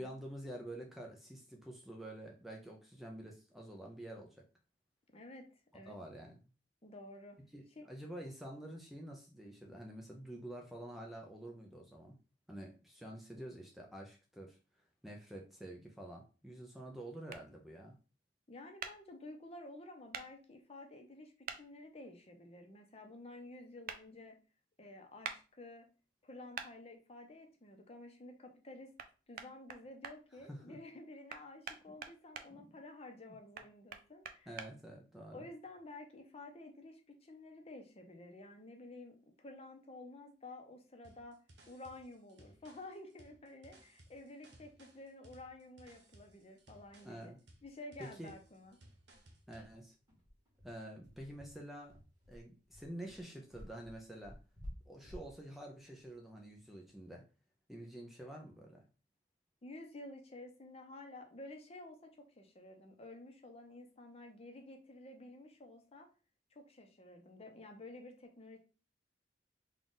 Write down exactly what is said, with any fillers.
Uyandığımız yer böyle kar, sisli puslu böyle belki oksijen bile az olan bir yer olacak. Evet, O da evet. var yani. Doğru. Peki Şey, acaba insanların şeyi nasıl değişirdi? Hani mesela duygular falan hala olur muydu o zaman? Hani biz şu an hissediyoruz ya işte aşktır, nefret, sevgi falan. Yüz yıl sonra da olur herhalde bu ya. Yani bence duygular olur ama belki ifade ediliş biçimleri değişebilir. Mesela bundan yüz yıl önce e, aşkı pırlantayla ifade etmiyorduk ama şimdi kapitalist düzen bize diyor ki biri, birine aşık olduysan ona para harcamak zorundasın. Evet, evet, O doğru. yüzden belki ifade ediliş biçimleri değişebilir. Yani ne bileyim pırlanta olmaz da o sırada uranyum olur falan gibi böyle evlilik tekliflerini uranyumla yapılabilir falan gibi. Evet. Bir şey geldi Peki, aklıma. evet. Ee, peki mesela e, seni ne şaşırtırdı? Hani mesela o şu olsa harbi şaşırırdım hani yüz yıl içinde. Diyebileceğim bir şey var mı böyle? yüz yıl içerisinde hala böyle şey olsa çok şaşırırdım. Ölmüş olan insanlar geri getirilebilmiş olsa çok şaşırırdım. De, yani böyle bir teknoloji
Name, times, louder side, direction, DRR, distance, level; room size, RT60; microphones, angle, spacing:
voice 1, 0.0-4.4 5.9-6.4 7.5-12.2 12.5-14.6 15.0-18.0 30.5-30.8 31.9-32.0 32.5-32.7 34.5-35.5 47.0-47.4 48.0-48.3 49.5-50.0 50.6-52.0 52.3-54.4 54.9-57.2 57.7-58.8, right 1 dB, ahead, 0 dB, 0.5 m, -48 dB
voice 2, 5.1-5.5 5.7-6.0 6.8-7.4 7.8-7.9 18.5-24.3 24.8-25.9 26.2-28.9 29.3-34.5 35.3-41.4 41.7-47.3 47.6-48.8 59.6-62.0 62.4-66.1 66.5-68.6, left 2 dB, 35° left, 4 dB, 0.7 m, -52 dB
sound 1, 17.3-17.4 18.8-18.9 20.1-20.3 21.4-21.6 23.9-24.0 25.2-25.4 26.5-26.7 29.0-29.1 29.4-30.1 31.3-32.5 33.5-34.7, right 6 dB, 50° right, 0.4 m, -44 dB
sound 2, 41.0-49.7, right 1 dB, 75° right, 1.0 m, -62 dB
sound 3, 47.6-47.7 48.1-48.2 48.6-57.0, equal, 20° right, 1.9 m, -54 dB
3.8 x 2.4 x 3.8 m, 0.34 s
head